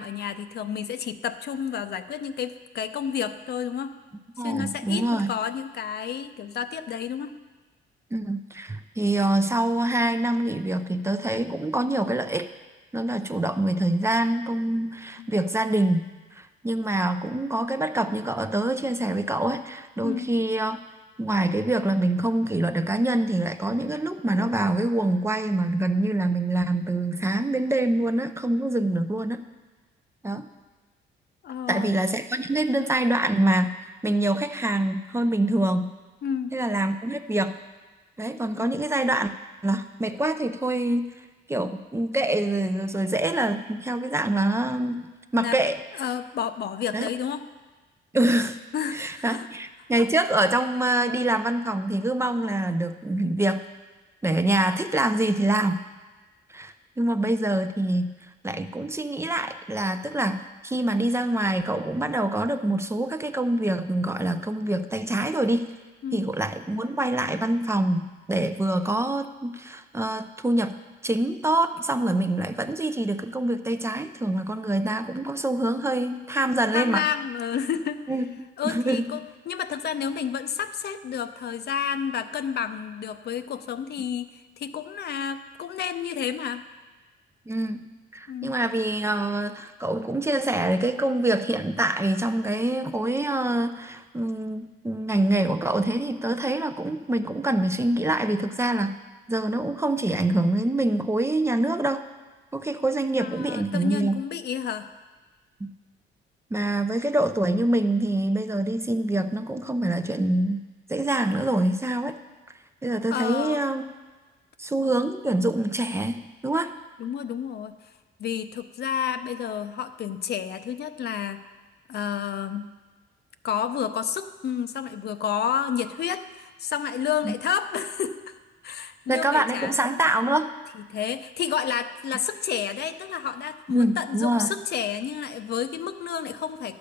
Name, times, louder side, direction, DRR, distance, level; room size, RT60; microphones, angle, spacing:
voice 1, 0.0-3.9 4.4-7.3 15.2-15.3 20.0-20.3 31.4-32.0 36.2-36.5 38.5-38.7 45.3-45.6 46.0-47.4 48.7-49.5 66.0-66.3 76.7-78.0 78.6-84.3 84.6-86.6 88.3-88.6 103.2-104.9 113.1-113.6 117.0-117.7 118.2-121.4 121.9-122.7 123.4-128.3 128.6-129.9 130.9-136.8, left 8 dB, 55° left, 11 dB, 0.6 m, -30 dB
voice 2, 4.4-5.3 8.1-12.5 12.9-16.1 16.4-20.8 21.2-29.5 30.2-30.5 31.7-33.8 34.0-35.9 36.5-37.6 38.2-39.3 39.6-41.1 41.5-45.1 45.3-45.8 46.9-47.1 48.1-48.6 48.9-53.6 54.2-55.8 56.5-58.2 58.4-65.7 66.1-70.7 71.0-77.0 78.1-78.3 78.6-79.1 87.5-87.9 88.1-99.0 99.3-102.0 102.5-104.2 105.6-105.7 106.5-110.6 110.9-112.2 112.8-113.8 114.6-116.7 127.2-127.3 129.1-130.5 133.7-134.6, right 1 dB, 15° right, 10 dB, 0.5 m, -25 dB
11.5 x 6.9 x 5.2 m, 1.3 s
cardioid pair, 90°, 20 cm